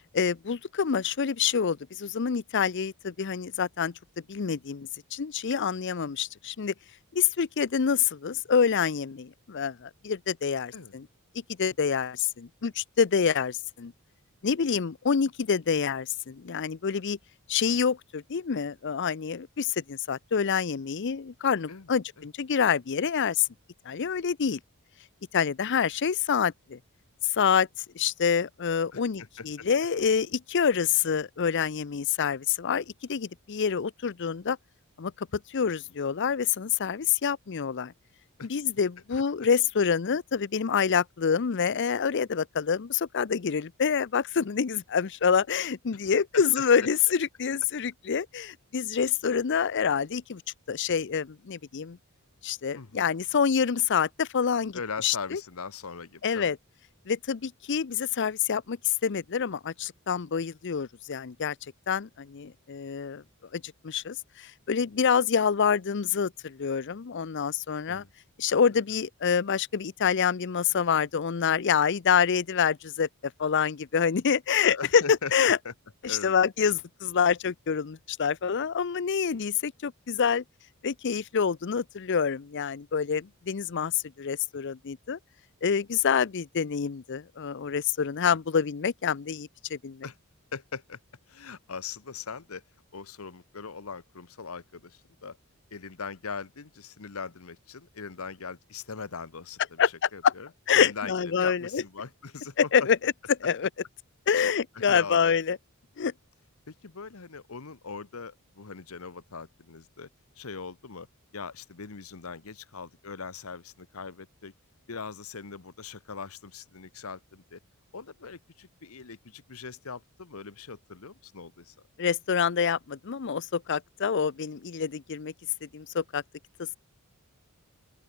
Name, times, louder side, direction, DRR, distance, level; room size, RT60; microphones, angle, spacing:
voice 1, 0.1-3.9 4.3-6.7 7.1-11.1 11.6-13.9 14.4-17.2 17.5-23.5 23.9-24.6 25.3-26.8 27.3-27.7 27.9-34.6 35.0-37.9 38.4-50.4 50.7-52.0 52.4-55.4 56.2-56.6 57.1-61.6 61.9-63.2 63.5-68.0 68.4-75.6 76.0-80.4 80.8-85.2 85.6-90.1 99.8-100.3 100.7-101.8 102.6-103.1 103.4-103.7 104.3-105.6 106.0-106.1 122.0-125.3 125.6-126.2 126.6-126.8, left 7 dB, 55° left, 0.5 m, -27 dB
voice 2, 28.9-29.7 35.6-35.7 38.4-38.5 46.3-46.6 52.7-53.1 54.7-56.5 67.9-68.1 74.6-75.3 75.6-75.7 76.1-76.3 90.0-90.2 90.5-91.0 91.3-92.6 92.9-95.4 95.7-99.8 100.1-100.5 100.7-102.5 102.8-102.9 104.4-104.5 104.9-105.3 106.7-110.1 110.4-111.1 111.3-114.5 114.9-117.6 117.9-121.7, left 5 dB, 70° left, 1.0 m, -40 dB
open air
head